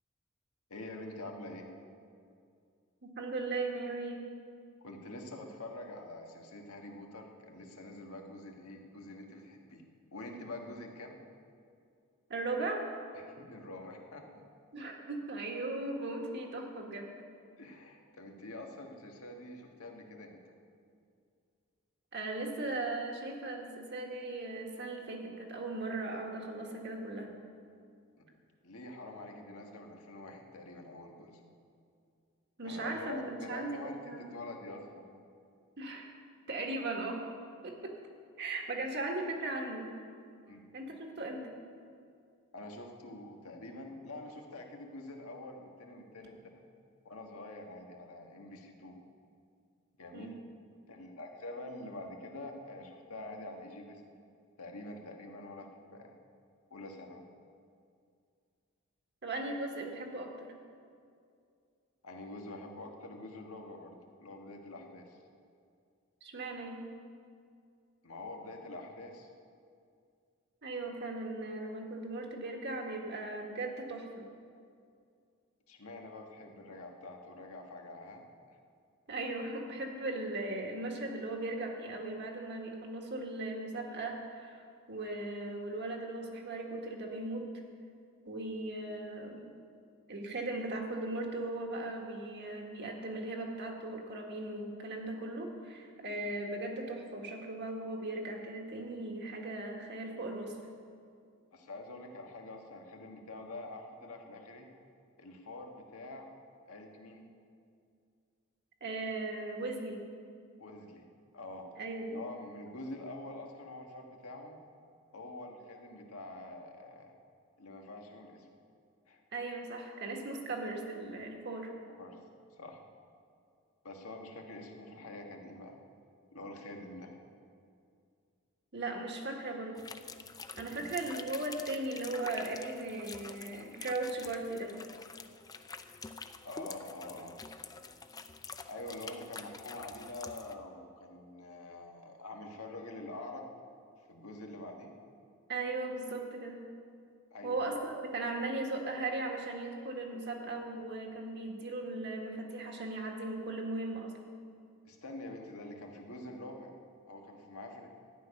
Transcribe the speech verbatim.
ايه يا بنتي عاملة ايه؟ الحمد لله، مية مية. كنت لسه بتفرج على سلسلة هاري بوتر، كان لسه نازل بقى الجزء الايه الجزء اللي انت بتحبيه. قولي انت بقى الجزء الكام؟ الربع. اكيد الرابع. ايوه، بموت فيه، تحفة بجد. طب انت ايه اصلا السلسلة دي شفتها قبل كده امتى؟ انا لسه شايفة السلسلة دي السنة اللي فاتت، كانت اول مرة اقعد اخلصها كده كلها. ليه حرام عليكي؟ دي نازلة من ألفين وواحد تقريبا اول جزء. مش من قبل عارفة، ما ما كانش من قبل عندي ما انت فكرة. تتولدي اصلا. تقريبا اه. ما كانش عندي فكرة عنه. م. انت شفته امتى؟ انا شفته تقريبا، لا انا شفت اكيد الجزء الاول والتاني والتالت ده وانا صغير عادي على ام بي سي اتنين. جميل. مم. الأجزاء بقى اللي بعد كده آه، شفتها عادي على ايجي بيست. تقريبا تقريبا وأنا في آه، أولى ثانوي. طب انهي جزء بتحبه اكتر؟ يعني جزء بحبه أكتر الجزء الرابع برضه اللي هو بداية الأحداث. اشمعنى يعني؟ ما هو بداية الأحداث. ايوه فعلا. لما فولدمورت بيرجع بيبقى بجد تحفة. اشمعنى بقى بتحب الرجعة بتاعته رجع فجأة ها؟ ايوه بحب ال- المشهد اللي هو بيرجع فيه قوي بعد ما بيخلصوا المسابقة، و... والولد اللي هو صاحب هاري بوتر ده بيموت، والخادم بتاع فولدمورت وهو بقى بي... بيقدم الهبة بتاعته والقرابين والكلام ده كله. آه، بجد تحفة، وشكله بقى وهو بيرجع كده تاني حاجة خيال فوق الوصف. بس عايز أقولك على حاجة، أصلا الخادم بتاعه ده عارفة طلع في الآخر إيه؟ الفار بتاع عيلة مين؟ آه، ويزلي. ويزلي. اه. يعني ايوه. هو من الجزء الأول أصلا هو الفار بتاعهم، هو الخادم بتاع آه، اللي ما ينفعش نقول اسمه. ايوه صح، كان اسمه سكابرز ال- الفار. كوبرز صح. بس هو مش فاكر اسمه في الحقيقة كان ايه بقى، اللي هو الخادم ده. لا مش فاكرة برضو. انا فاكرة اللي هو التاني اللي هو ابن كراوتش بارتي ده. اه اه اه. ايوه اللي هو اللي كان محكوم عليه ده، وكان آه، عامل فيها الراجل الأعرج في الجزء اللي بعديه. ايوه بالظبط كده. وهو ايوه اصلا اللي كان عمال يزق هاري علشان يدخل المسابقة، وكان بيديله المفاتيح عشان يعدي من كل مهمة اصلا. استني يا بنتي، ده اللي كان في الجزء الرابع. هو كان في معاه في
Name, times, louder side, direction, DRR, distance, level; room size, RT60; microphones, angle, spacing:
voice 1, 0.7-1.7 4.8-9.8 10.1-11.2 13.1-14.2 17.6-20.4 28.2-28.3 28.6-31.4 32.6-35.1 40.5-40.6 42.5-46.6 47.0-49.0 50.0-50.3 50.9-54.0 54.6-56.2 56.7-57.2 62.0-65.2 68.0-69.3 75.7-78.6 101.5-104.7 105.2-106.3 106.7-107.3 110.6-111.1 111.3-111.7 112.1-114.6 115.1-117.1 117.6-118.6 119.1-119.2 121.9-122.2 122.6-122.8 123.8-125.8 126.3-127.1 130.7-130.9 136.4-137.3 138.7-143.5 144.1-144.9 147.3-147.6 154.8-156.7 157.1-157.9, left 2 dB, 85° left, 2 dB, 1.6 m, -46 dB
voice 2, 3.0-4.2 12.3-12.8 14.7-17.1 22.1-27.4 32.6-34.3 35.8-36.1 36.5-37.2 37.6-37.9 38.4-39.9 40.7-41.4 50.1-50.3 59.2-60.5 66.2-66.8 70.6-74.3 79.1-84.6 84.9-87.4 88.2-89.5 90.1-100.6 108.8-110.0 111.8-112.1 119.3-121.7 128.7-129.8 130.6-134.8 145.5-146.6 147.4-154.1, right 2 dB, 50° right, 1 dB, 1.7 m, -38 dB
sound 1, 129.8-140.5, left 4 dB, 15° left, 0.4 m, -47 dB
13.0 x 6.5 x 9.9 m, 2.3 s
head